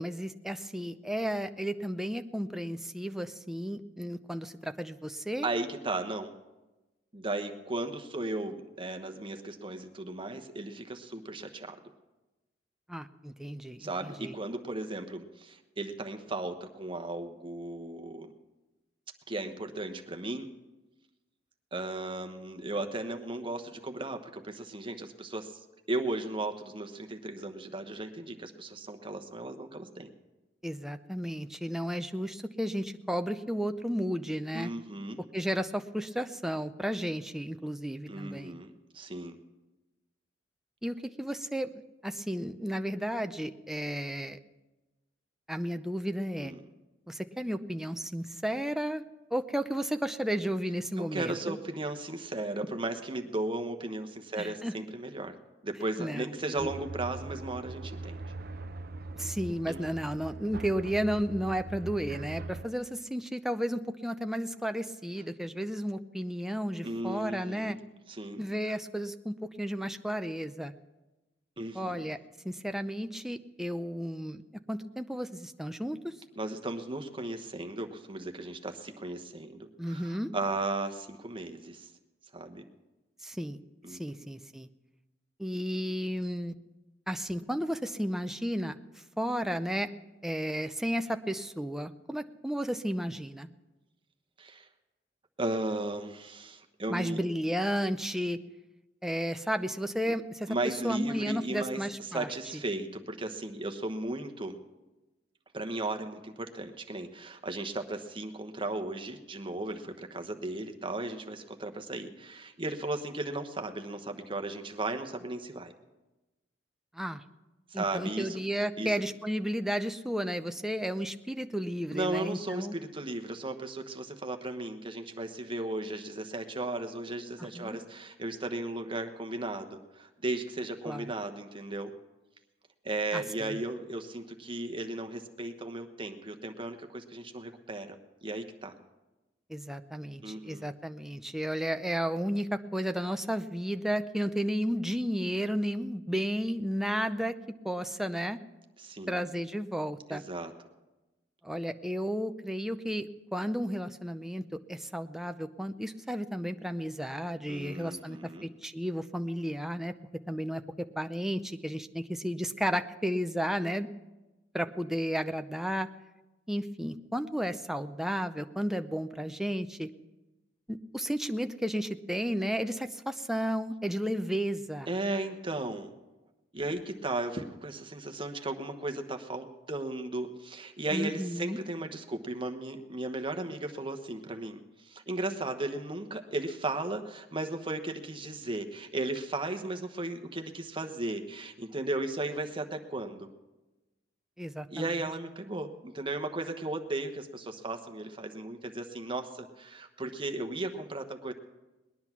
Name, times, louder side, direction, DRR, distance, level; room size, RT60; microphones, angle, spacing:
voice 1, 0.0-5.5 12.9-14.3 30.6-34.7 35.3-38.6 40.8-41.7 42.0-44.4 45.5-46.5 47.1-49.0 49.3-51.6 54.4-54.7 56.0-56.3 56.6-56.7 59.1-67.8 68.4-70.7 71.7-72.2 72.4-74.4 74.7-76.1 79.8-80.3 83.2-83.6 83.9-84.7 85.4-86.6 87.1-88.8 89.2-89.9 90.2-93.5 96.9-98.4 99.0-100.5 100.8-102.3 116.9-117.2 117.7-122.7 127.5-127.8 130.9-131.1 133.1-133.6 139.5-147.4 147.6-148.4 149.1-150.2 151.4-159.9 160.3-163.9 164.5-165.9 166.5-169.9 170.7-174.9 180.9-181.6 194.4-194.9, equal, ahead, 7 dB, 0.6 m, -33 dB
voice 2, 5.4-6.3 7.1-11.8 13.8-18.3 19.3-20.5 21.7-25.6 25.9-30.1 34.5-35.2 38.1-39.4 46.4-46.6 51.0-55.3 55.6-58.3 59.7-59.9 66.8-67.8 68.1-68.7 71.6-72.0 76.4-81.9 82.3-82.6 83.8-84.3 94.4-94.7 95.4-97.2 100.5-101.8 102.1-104.6 105.5-115.7 117.7-118.4 118.8-119.0 121.9-131.9 132.8-138.8 140.2-140.6 148.8-149.2 150.1-150.5 157.5-158.5 174.9-175.9 176.5-193.3 194.7-201.3, right 2 dB, 30° right, 6 dB, 1.1 m, -36 dB
sound 1, 56.6-62.7, right 2 dB, 55° right, 0.6 m, -41 dB
20.0 x 10.5 x 6.0 m, 1.1 s
head